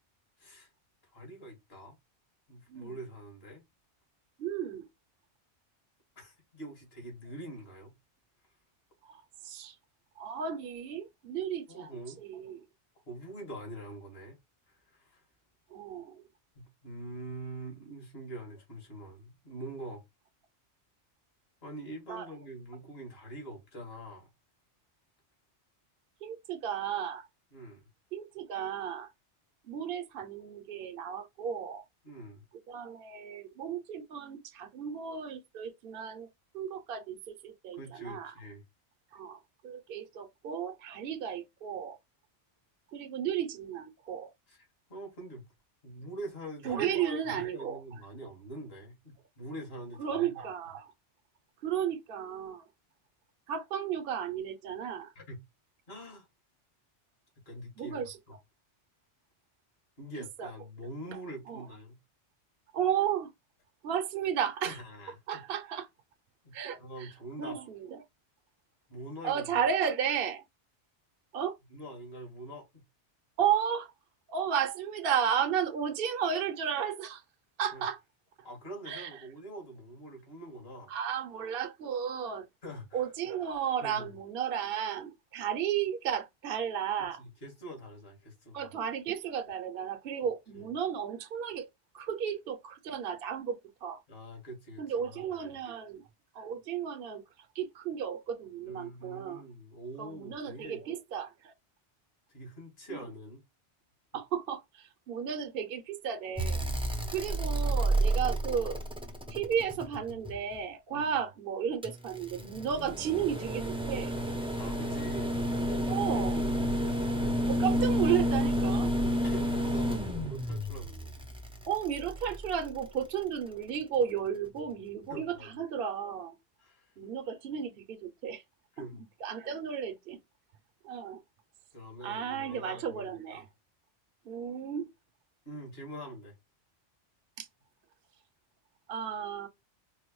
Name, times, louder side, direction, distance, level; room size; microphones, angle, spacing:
voice 1, 0.4-0.7 1.0-2.0 2.5-3.6 6.2-7.9 11.7-12.2 13.1-14.4 14.7-15.3 16.6-20.0 21.6-24.3 27.5-27.9 32.0-32.4 37.7-38.6 44.5-45.5 45.8-50.4 50.7-50.8 55.2-55.4 55.9-56.3 57.5-58.4 60.0-62.0 64.7-65.4 66.4-67.6 68.9-69.5 71.7-72.8 77.7-77.8 78.4-80.9 82.6-83.1 83.8-84.1 87.0-88.7 90.5-90.7 94.1-95.5 98.7-100.8 102.3-103.4 106.9-107.1 110.9-111.2 114.5-118.2 119.2-121.1 125.1-125.5 126.6-127.0 128.7-129.0 131.7-133.5 135.5-136.3, right 1 dB, 60° left, 2.1 m, -45 dB
voice 2, 4.4-4.8 9.0-9.8 10.2-11.9 12.2-12.6 15.7-16.2 22.1-22.3 26.2-27.3 28.1-29.1 29.7-31.8 32.7-36.3 36.5-38.3 39.1-42.0 42.9-44.3 46.6-48.0 50.0-50.9 51.6-52.7 53.5-55.1 57.8-58.2 60.4-60.5 61.1-61.2 61.5-61.6 62.7-63.3 63.8-64.8 65.3-65.9 66.5-67.1 67.4-68.0 69.2-70.4 71.3-71.6 73.4-73.9 74.3-77.2 77.6-78.0 78.9-79.1 80.9-82.5 82.9-87.2 88.5-91.7 91.9-94.0 94.8-96.0 96.3-97.2 97.5-99.4 100.0-101.5 102.9-103.0 104.1-106.6 107.1-108.8 109.3-114.1 115.9-116.4 117.5-118.9 121.7-126.3 127.0-128.4 128.8-128.9 129.2-130.2 130.8-131.2 132.0-133.4 134.3-134.9 137.4-137.5 138.9-139.5, right 8 dB, 60° right, 0.8 m, -34 dB
sound 1, 106.4-110.5 111.8-123.0 124.6-124.7, equal, 5° right, 0.4 m, -30 dB
4.7 x 2.1 x 3.0 m
omnidirectional pair, 1.2 m